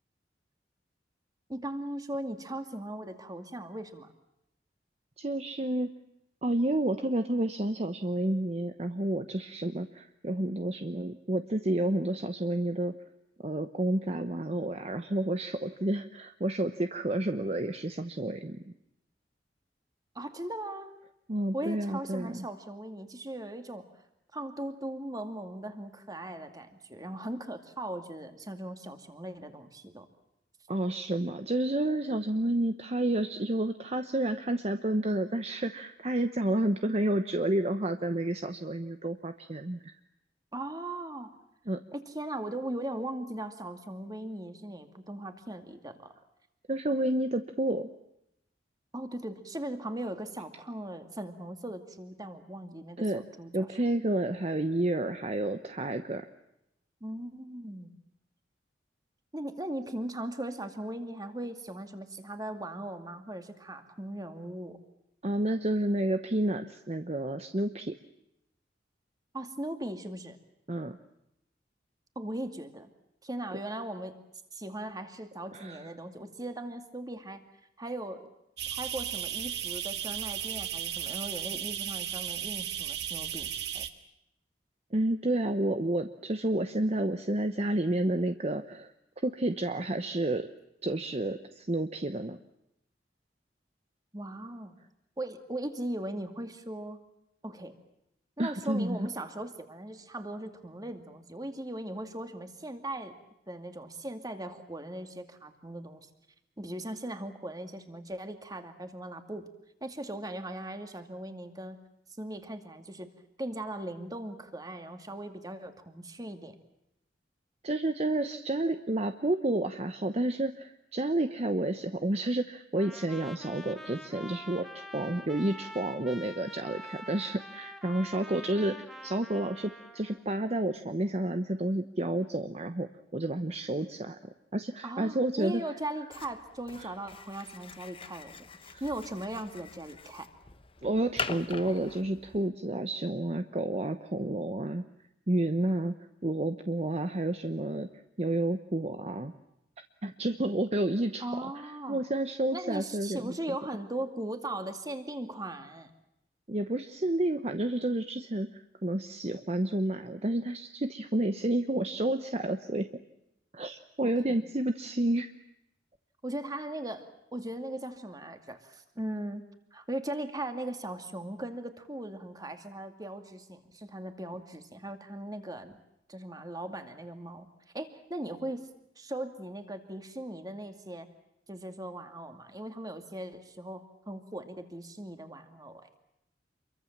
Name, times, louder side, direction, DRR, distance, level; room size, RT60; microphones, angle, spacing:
voice 1, 1.5-4.1 20.1-20.9 21.5-23.8 24.3-30.1 40.5-41.3 41.9-46.1 48.9-53.7 57.0-57.9 59.3-64.8 69.3-70.4 72.2-72.9 73.2-74.1 74.5-77.4 77.8-78.3 78.7-83.5 83.7-83.9 94.1-94.8 95.2-97.0 97.4-97.7 98.4-103.1 103.5-106.1 106.6-109.5 109.8-111.8 112.2-113.1 113.4-116.5 134.8-140.3 151.2-152.0 152.5-155.9 164.0-164.4 166.2-167.0 167.3-169.4 169.7-175.8 176.1-177.5 177.7-178.7 179.0-181.1 181.5-185.9, right 1 dB, 20° right, 7 dB, 2.4 m, -39 dB
voice 2, 5.2-5.9 6.4-12.9 13.4-18.6 21.3-22.4 30.7-39.9 41.7-41.8 46.7-47.9 53.0-53.3 53.5-56.3 65.2-67.9 70.7-71.0 75.5-75.9 84.9-88.9 89.2-90.5 90.8-92.4 98.4-99.1 117.6-128.8 129.0-134.2 134.5-135.6 136.8-136.9 138.7-138.8 140.8-144.8 145.3-145.9 146.2-147.9 148.2-149.3 150.0-151.5 151.9-153.4 156.5-162.9 163.5-165.3, right 1 dB, 35° right, 9 dB, 1.0 m, -30 dB
sound 1, 78.6-83.9, right 10 dB, 75° right, 1.8 m, -35 dB
Trumpet, 122.8-130.2, equal, ahead, 1.9 m, -46 dB
sound 2, 136.1-142.5, left 5 dB, 30° left, 1.0 m, -43 dB
28.0 x 23.0 x 7.4 m, 0.83 s
head